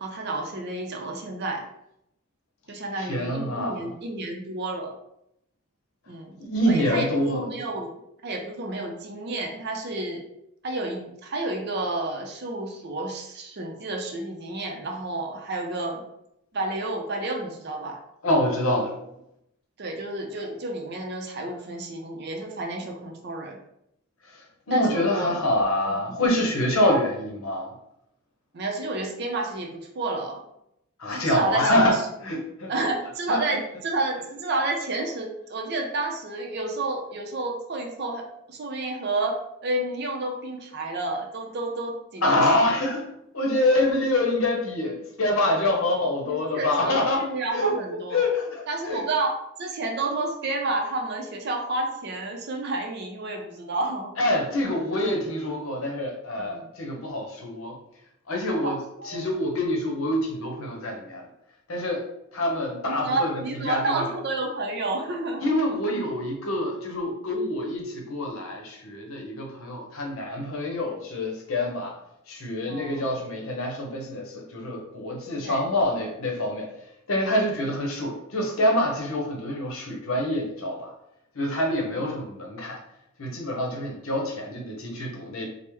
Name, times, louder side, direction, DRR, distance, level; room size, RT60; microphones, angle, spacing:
voice 1, 0.0-1.6 2.7-5.0 6.1-6.4 6.7-7.9 8.2-10.2 10.6-16.0 16.5-18.0 19.8-23.6 24.7-25.4 25.9-26.2 26.8-27.0 28.5-30.4 31.1-31.9 32.7-42.4 46.3-48.2 48.7-54.1 56.4-56.6 58.6-59.2 62.9-65.5 72.7-73.1 75.4-75.6, right 2 dB, 50° right, 2 dB, 0.5 m, -30 dB
voice 2, 3.0-3.9 6.4-7.5 18.2-19.0 24.2-27.7 31.0-32.7 33.3-33.4 42.2-43.1 43.3-49.1 54.2-57.8 58.3-58.8 59.0-61.3 61.7-62.1 62.3-64.1 65.4-72.0 72.3-76.7 77.1-80.9 81.3-82.8 83.2-85.5, left 1 dB, 80° left, 1 dB, 0.7 m, -26 dB
3.0 x 2.0 x 3.3 m, 0.81 s
head